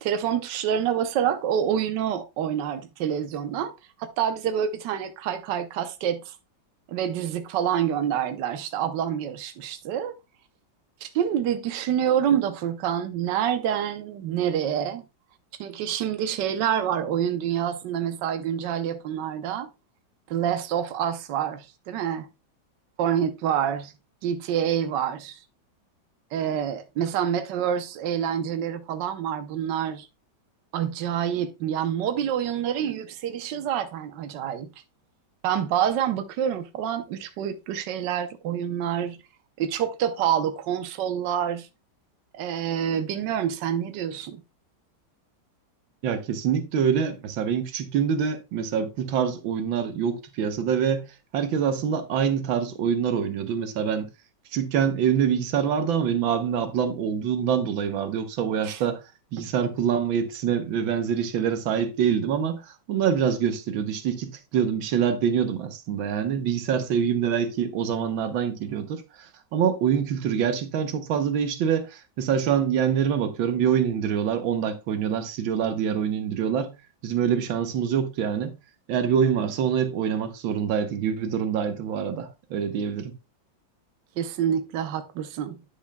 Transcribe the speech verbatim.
Telefon tuşlarına basarak o oyunu oynardık televizyondan. Hatta bize böyle bir tane kaykay, kasket ve dizlik falan gönderdiler. İşte ablam yarışmıştı. Şimdi düşünüyorum da Furkan, nereden nereye? Çünkü şimdi şeyler var oyun dünyasında, mesela güncel yapımlarda. The Last of Us var, değil mi? Fortnite var, G T A var. Ee, mesela Metaverse eğlenceleri falan var. Bunlar acayip. Yani mobil oyunların yükselişi zaten acayip. Ben bazen bakıyorum falan, üç boyutlu şeyler, oyunlar, e, çok da pahalı konsollar. Ee, bilmiyorum, sen ne diyorsun? Ya kesinlikle öyle. Mesela benim küçüklüğümde de mesela bu tarz oyunlar yoktu piyasada ve herkes aslında aynı tarz oyunlar oynuyordu. Mesela ben küçükken evimde bilgisayar vardı ama benim abim ve ablam olduğundan dolayı vardı. Yoksa o yaşta bilgisayar kullanma yetisine ve benzeri şeylere sahip değildim ama bunlar biraz gösteriyordu. İşte iki tıklıyordum, bir şeyler deniyordum aslında yani. Bilgisayar sevgim de belki o zamanlardan geliyordur. Ama oyun kültürü gerçekten çok fazla değişti ve mesela şu an yeğenlerime bakıyorum. Bir oyun indiriyorlar, on dakika oynuyorlar, siliyorlar, diğer oyunu indiriyorlar. Bizim öyle bir şansımız yoktu yani. Eğer bir oyun varsa onu hep oynamak zorundaydı gibi bir durumdaydı bu arada. Öyle diyebilirim. Kesinlikle haklısın.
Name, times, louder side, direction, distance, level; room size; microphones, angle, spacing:
voice 1, 0.0-3.7 4.0-6.4 6.9-10.1 11.0-15.0 15.6-19.7 20.3-22.3 23.0-23.9 24.2-25.4 26.3-30.1 30.7-34.7 35.4-39.2 39.6-41.7 42.3-44.4 58.6-58.8 59.4-59.5 84.2-85.6, right 9 dB, 70° right, 1.4 m, -27 dB
voice 2, 46.0-51.0 51.3-54.1 54.5-59.0 59.3-76.7 77.0-78.5 78.9-83.1, right 8 dB, 90° right, 1.7 m, -25 dB
9.7 x 6.9 x 2.2 m
omnidirectional pair, 2.1 m